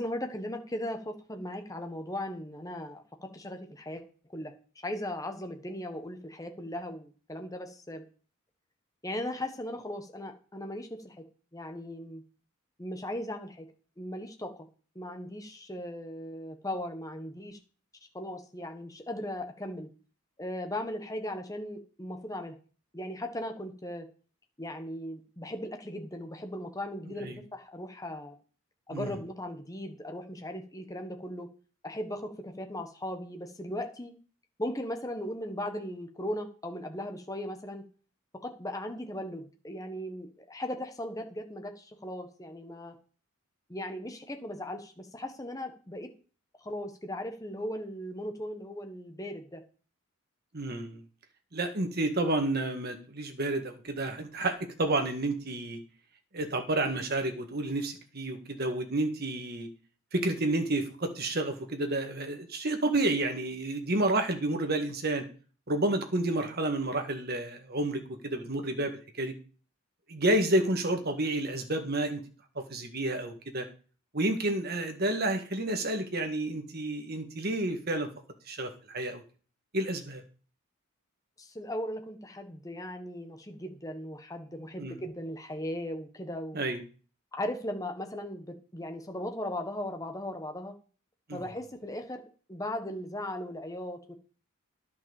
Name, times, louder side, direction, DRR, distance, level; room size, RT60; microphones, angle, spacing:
voice 1, 0.0-4.1 4.3-8.0 9.0-11.2 11.5-12.2 12.8-13.7 14.0-14.7 14.9-17.6 18.1-19.9 20.4-22.5 22.9-24.1 24.6-28.3 28.9-31.5 31.8-34.1 34.6-37.8 38.4-43.0 43.7-46.1 46.6-49.6 81.4-86.6 87.3-90.7 91.3-92.2 92.5-94.1, left 1 dB, 15° left, 6 dB, 1.5 m, -38 dB
voice 2, 50.5-51.0 51.5-55.8 56.3-59.7 60.1-65.3 65.7-69.3 70.1-72.2 72.7-73.7 74.1-78.1 78.5-79.2 79.7-80.2 84.8-85.0 86.5-86.8 91.3-91.4, right 2 dB, 45° right, 5 dB, 1.9 m, -30 dB
11.0 x 5.8 x 7.2 m, 0.38 s
head